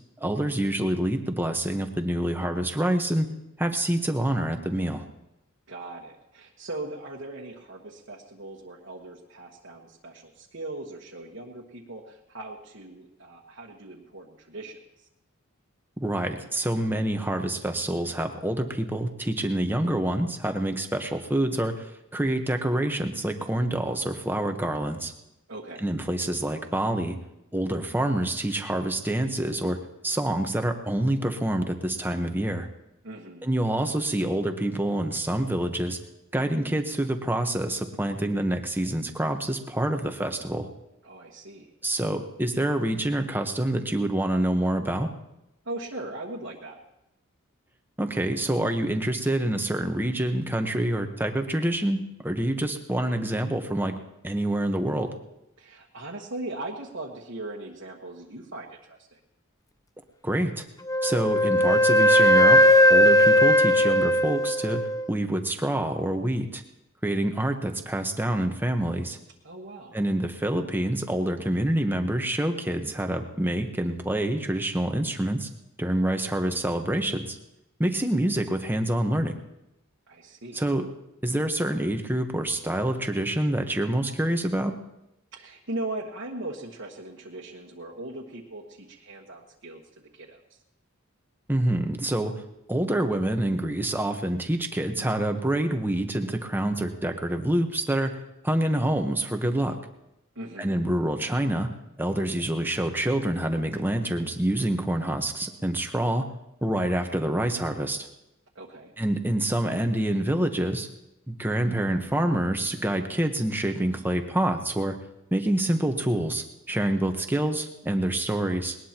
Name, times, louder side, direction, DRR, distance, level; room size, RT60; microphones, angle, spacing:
voice 1, 0.2-3.3 3.6-5.0 16.0-25.1 25.8-27.2 27.5-29.8 30.0-32.7 33.4-36.0 36.3-40.7 41.8-45.1 48.0-53.9 54.2-55.1 60.2-60.6 61.0-62.6 62.9-64.8 65.1-66.6 67.0-69.2 69.9-75.5 75.8-77.4 77.8-79.3 80.5-80.9 81.2-84.7 91.5-92.3 92.7-98.2 98.4-99.8 100.6-101.7 102.0-106.3 106.6-108.1 109.0-110.9 111.3-115.0 115.3-118.8, right 1 dB, 10° right, 5 dB, 1.1 m, -26 dB
voice 2, 5.7-15.1 25.5-25.8 33.0-33.4 41.0-41.7 45.6-46.8 55.6-59.2 69.4-70.0 80.1-80.6 85.3-90.6 100.3-100.7 108.5-108.9, right 2 dB, 60° right, -3 dB, 1.4 m, -39 dB
Wind instrument woodwind instrument, 60.9-65.1, equal, 15° left, 0.4 m, -18 dB
20.0 x 19.5 x 3.0 m, 0.89 s
head